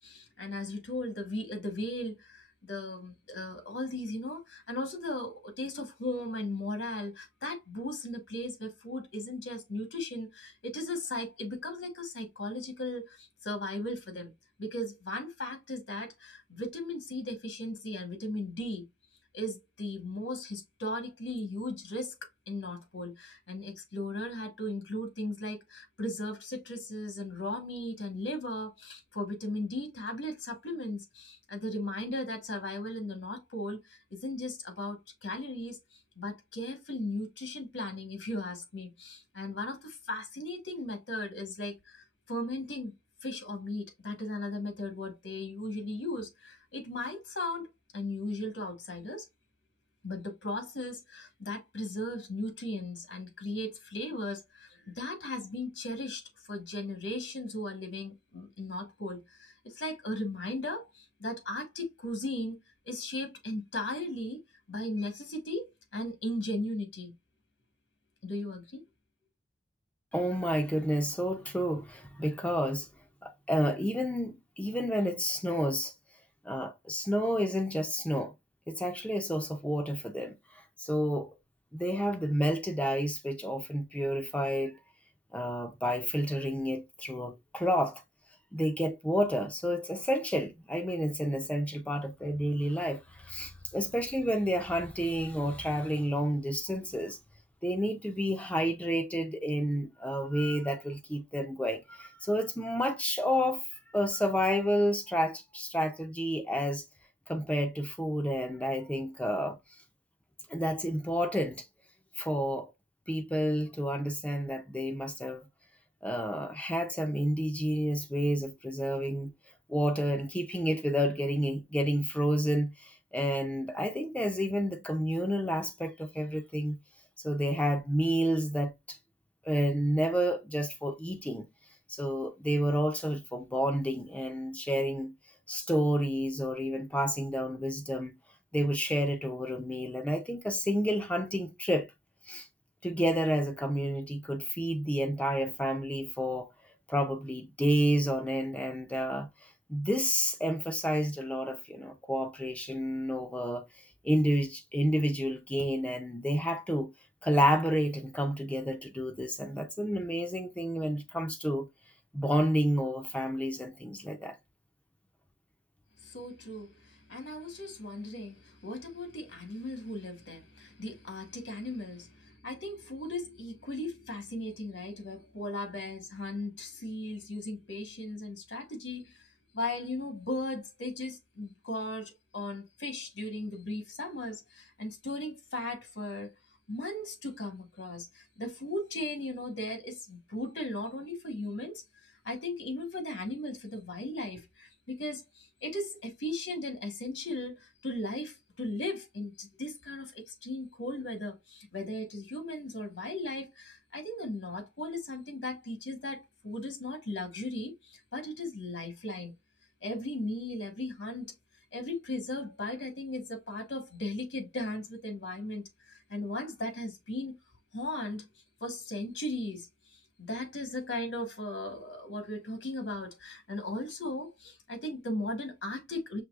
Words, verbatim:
And as you told, the ve- uh, the veil, the uh, all these, you know, and also the taste of home and morale that boosts in a place where food isn't just nutrition. It is a psych it becomes like a psychological survival for them, because one fact is that vitamin C deficiency and vitamin D is the most historically huge risk in North Pole. An explorer had to include things like preserved citruses and raw meat and liver for vitamin D tablet supplements, and the reminder that survival in the North Pole isn't just about calories but careful nutrition planning, if you ask me. And one of the fascinating method is like fermenting fish or meat. That is another method what they usually use. It might sound unusual to outsiders, but the process that preserves nutrients and creates flavors that has been cherished for generations who are living in North Pole. It's like a reminder that Arctic cuisine is shaped entirely by necessity and ingenuity. Do you agree? Oh my goodness, so true. Because uh, even even when it snows, uh, snow isn't just snow. It's actually a source of water for them. So they have the melted ice, which often purified uh, by filtering it through a cloth. They get water, so it's essential. I mean, it's an essential part of their daily life, especially when they're hunting or traveling long distances. They need to be hydrated in a way that will keep them going. So it's much of a survival strat- strategy as compared to food. And I think uh, that's important for people to understand that they must have uh, had some indigenous ways of preserving water and keeping it without getting it, getting frozen. And I think there's even the communal aspect of everything. So they had meals that were never just for eating. So they were also for bonding and sharing stories or even passing down wisdom. They would share it over a meal. And I think a single hunting trip together as a community could feed the entire family for probably days on end. And uh, this emphasized a lot of, you know, cooperation over individ- individual gain, and they had to collaborate and come together to do this. And that's an amazing thing when it comes to bonding over families and things like that. So true. And I was just wondering, what about the animals who live there? The Arctic animals. I think food is equally fascinating, right? Where polar bears hunt seals using patience and strategy, while you know birds they just gorge on fish during the brief summers and storing fat for months to come across. The food chain, you know, there is brutal not only for humans, I think even for the animals, for the wildlife, because it is efficient and essential to life to live in this kind of extreme cold weather, whether it is humans or wildlife. I think the North Pole is something that teaches that food is not luxury, but it is lifeline. Every meal, every hunt, every preserved bite, I think it's a part of delicate dance with environment. And once that has been honed for centuries, that is the kind of uh, what we're talking about. And also I think the modern Arctic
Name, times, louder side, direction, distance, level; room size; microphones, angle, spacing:
voice 1, 0.0-14.3 14.6-18.8 19.3-22.1 22.5-42.9 43.2-47.7 47.9-49.2 50.0-56.2 56.5-62.6 62.8-64.4 64.7-67.1 68.2-68.8 166.0-179.2 179.5-186.3 186.7-191.8 192.2-209.3 209.8-211.3 211.7-217.4 217.7-218.2 218.6-226.2, left 1 dB, 85° left, 1.4 m, -37 dB
voice 2, 70.1-72.9 73.2-75.9 76.4-78.3 78.7-81.3 81.7-84.8 85.3-88.0 88.5-97.2 97.6-106.8 107.3-109.6 110.5-111.7 112.2-112.7 113.1-115.4 116.0-119.3 119.7-126.8 127.2-129.0 129.4-131.4 131.9-135.1 135.5-138.1 138.5-141.9 142.2-142.5 142.8-146.5 146.9-156.9 157.2-161.7 162.1-164.4, equal, 5° left, 0.4 m, -30 dB
6.0 x 2.9 x 2.3 m
head